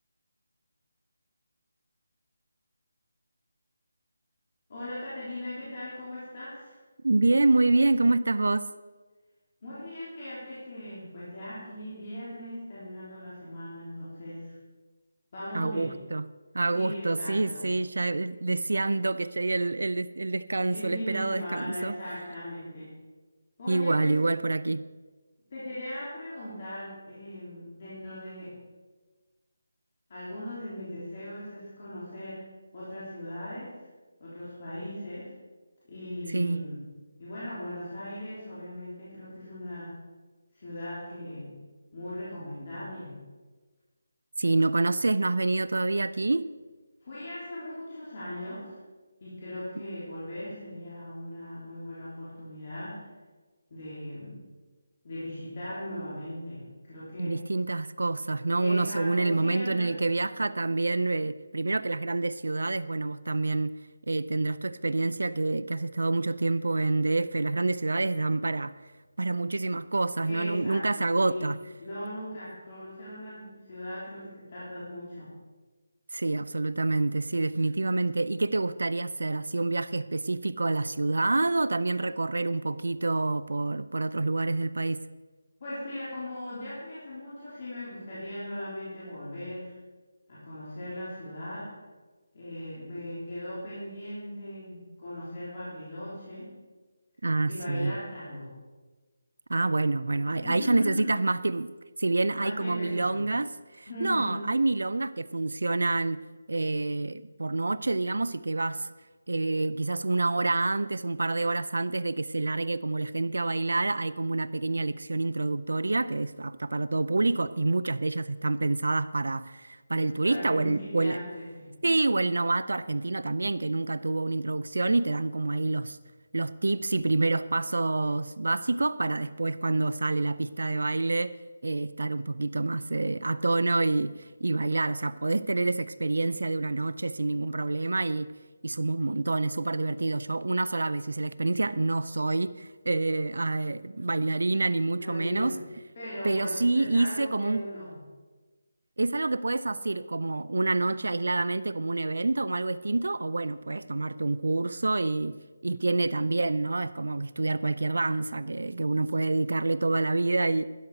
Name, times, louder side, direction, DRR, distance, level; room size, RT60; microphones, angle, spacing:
voice 1, 4.7-6.8 9.6-14.5 15.3-15.9 16.7-17.7 20.7-22.9 23.6-24.1 25.5-28.5 30.1-32.4 32.7-33.7 34.2-35.3 35.9-36.8 37.2-39.9 40.5-41.5 41.9-43.2 47.0-48.8 49.2-53.0 53.7-54.4 55.0-57.4 58.6-60.0 70.2-71.5 71.8-75.3 85.6-89.7 90.3-91.7 92.3-96.5 97.5-98.5 100.2-101.1 102.3-103.2 103.9-104.5 120.2-121.7 144.9-145.6 146.0-148.0, left 1 dB, 35° left, -10 dB, 3.5 m, -38 dB
voice 2, 7.0-8.7 15.5-16.3 16.5-22.0 23.7-24.8 36.3-36.7 44.4-46.5 57.2-63.7 64.1-68.7 69.2-71.6 76.1-85.0 97.2-98.0 99.5-101.7 102.0-106.2 106.5-108.9 109.3-121.2 121.8-126.0 126.3-131.4 131.6-138.3 138.6-145.5 146.2-147.7 149.0-155.4 155.6-160.6, right 2 dB, 85° right, 14 dB, 0.4 m, -27 dB
12.5 x 9.9 x 4.8 m, 1.3 s
figure-of-eight pair, 175°, 0 cm